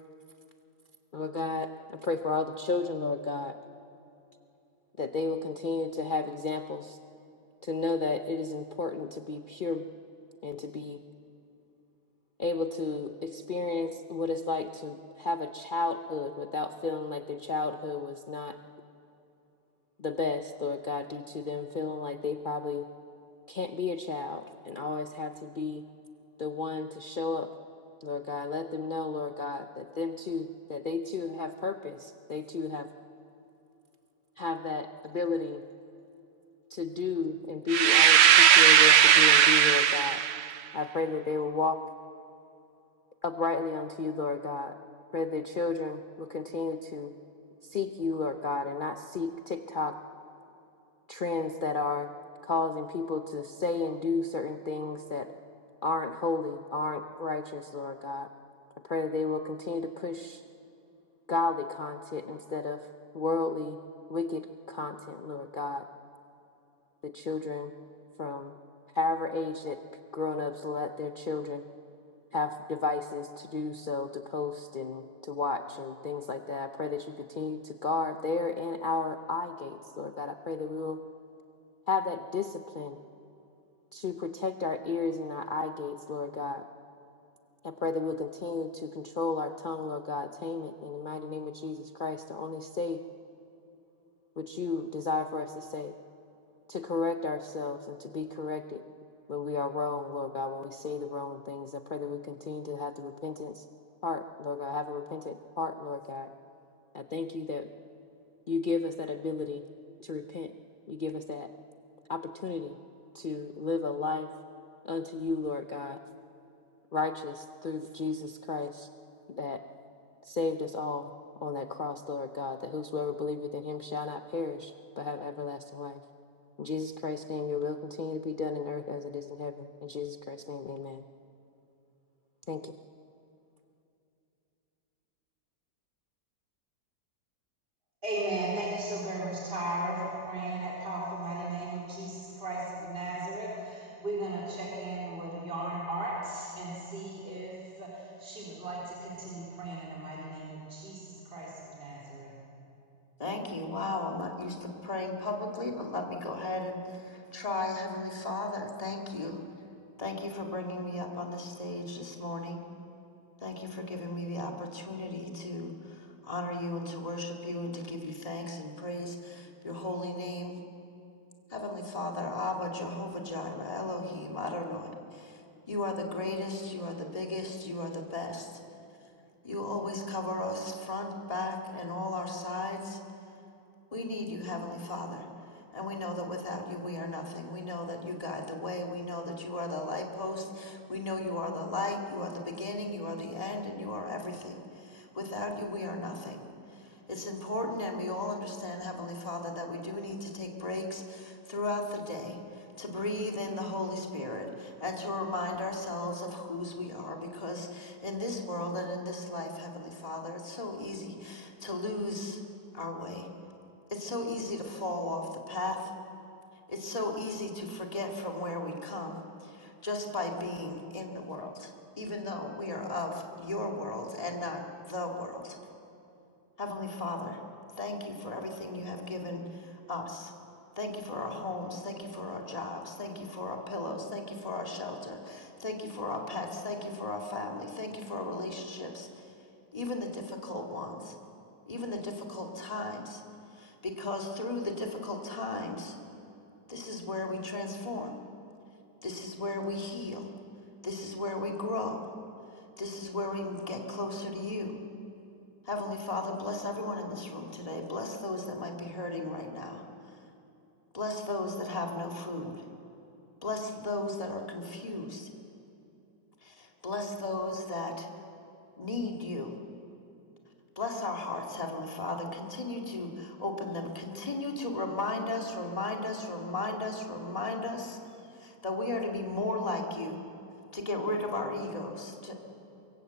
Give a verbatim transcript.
Lord God, I pray for all the children, Lord God, that they will continue to have examples, to know that it is important to be pure and to be able to experience what it's like to have a childhood without feeling like their childhood was not the best, Lord God, due to them feeling like they probably can't be a child and always have to be the one to show up, Lord God. Let them know, Lord God, that them too, that they too have purpose. They too have have that ability to do and be all that you feel to do and be, Lord God. I pray that they will walk uprightly unto you, Lord God. Pray that their children will continue to seek you, Lord God, and not seek TikTok trends that are causing people to say and do certain things that aren't holy, aren't righteous, Lord God. I pray that they will continue to push godly content instead of worldly, wicked content, Lord God. The children from however age that grown-ups let their children have devices to do so, to post and to watch and things like that. I pray that you continue to guard their and our eye gates, Lord God. I pray that we will have that discipline to protect our ears and our eye gates, Lord God. I pray that we'll continue to control our tongue, Lord God, tame it in the mighty name of Jesus Christ, to only say what you desire for us to say, to correct ourselves and to be corrected when we are wrong, Lord God, when we say the wrong things. I pray that we continue to have the repentance heart, Lord God, have a repentant heart, Lord God. I thank you that you give us that ability to repent. You give us that opportunity to live a life unto you, Lord God, righteous through Jesus Christ that saved us all on that cross, Lord God, that whosoever believeth in him shall not perish, but have everlasting life. In Jesus Christ's name, your will continue to be done in earth as it is in heaven. In Jesus Christ's name, amen. Thank you. Amen. Thank you so very much, Tyra, for praying in that powerful, mighty name of Jesus Christ of Nazareth. We're going to check in with Yarn Arts and see if she would like to continue praying in the mighty name of Jesus Christ of Nazareth. Thank you. Wow, I'm not used to praying publicly, but let me go ahead and try. Heavenly Father, thank you. Thank you for bringing me up on the stage this morning. Thank you for giving me the opportunity to honor you and to worship you and to give you thanks and praise your holy name. Heavenly Father, Abba, Jehovah Jireh, Elohim, Adonai, you are the greatest, you are the biggest, you are the best. You always cover us front, back, and all our sides. We need you, Heavenly Father, and we know that without you we are nothing. We know that you guide the way. We know that you are the light post. We know you are the light. You are the beginning. You are the end, and you are everything. Without you we are nothing. It's important, and we all understand, Heavenly Father, that we do need to take breaks throughout the day to breathe in the Holy Spirit and to remind ourselves of whose we are, because in this world and in this life, Heavenly Father, it's so easy to lose our way. It's so easy to fall off the path. It's so easy to forget from where we come just by being in the world, even though we are of your world and not the world. Heavenly Father, thank you for everything you have given us. Thank you for our homes. Thank you for our jobs. Thank you for our pillows. Thank you for our shelter. Thank you for our pets. Thank you for our family. Thank you for our relationships, even the difficult ones, even the difficult times. Because through the difficult times, this is where we transform. This is where we heal. This is where we grow. This is where we get closer to you. Heavenly Father, bless everyone in this room today. Bless those that might be hurting right now. Bless those that have no food. Bless those that are confused. Bless those that need you. Bless our hearts, Heavenly Father. Continue to open them. Continue to remind us, remind us, remind us, remind us that we are to be more like you, to get rid of our egos, to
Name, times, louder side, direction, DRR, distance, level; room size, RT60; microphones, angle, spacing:
voice 1, 1.1-3.6 5.0-7.0 7.6-9.9 10.4-11.0 12.4-18.6 20.0-22.9 23.5-25.8 26.4-27.5 28.0-32.9 34.4-35.6 36.7-40.2 40.7-41.8 43.2-44.8 45.1-47.1 47.6-49.9 51.1-52.1 52.4-55.3 55.8-58.3 58.8-60.4 61.3-62.9 63.1-63.8 64.1-65.9 67.0-67.7 68.2-68.5 68.9-69.8 70.1-71.6 72.3-81.0 81.9-83.0 83.9-86.6 87.6-93.0 94.4-96.0 96.7-98.8 99.3-103.6 104.0-106.3 106.9-107.7 108.5-109.6 110.0-110.5 110.9-111.5 112.1-112.8 113.1-114.3 114.8-116.0 116.9-118.9 119.3-119.6 120.2-121.1 121.4-126.0 126.6-131.0 132.5-132.8, left 4 dB, 85° left, 7 dB, 0.4 m, -33 dB
sound 1, 37.7-40.5, right 9 dB, 65° right, 0.6 m, -18 dB
voice 2, 138.0-152.4, right 1 dB, 30° right, -5 dB, 4.2 m, -36 dB
voice 3, 153.2-159.4 160.0-162.6 163.4-170.6 171.5-175.4 175.7-178.6 179.4-183.0 183.9-185.3 185.7-212.4 212.7-213.3 213.9-215.9 216.7-221.7 222.0-225.6 226.6-227.4 227.8-230.3 230.7-239.3 239.7-241.1 241.7-243.2 243.5-246.0 246.7-248.1 249.0-250.3 250.8-252.1 252.8-254.8 255.7-259.8 260.9-262.6 263.4-265.3 266.4-268.1 268.8-269.5 270.8-278.0 278.3-280.2 280.7-282.3, left 2 dB, 20° left, 1 dB, 2.1 m, -36 dB
24.5 x 22.5 x 8.1 m, 2.8 s
omnidirectional pair, 1.9 m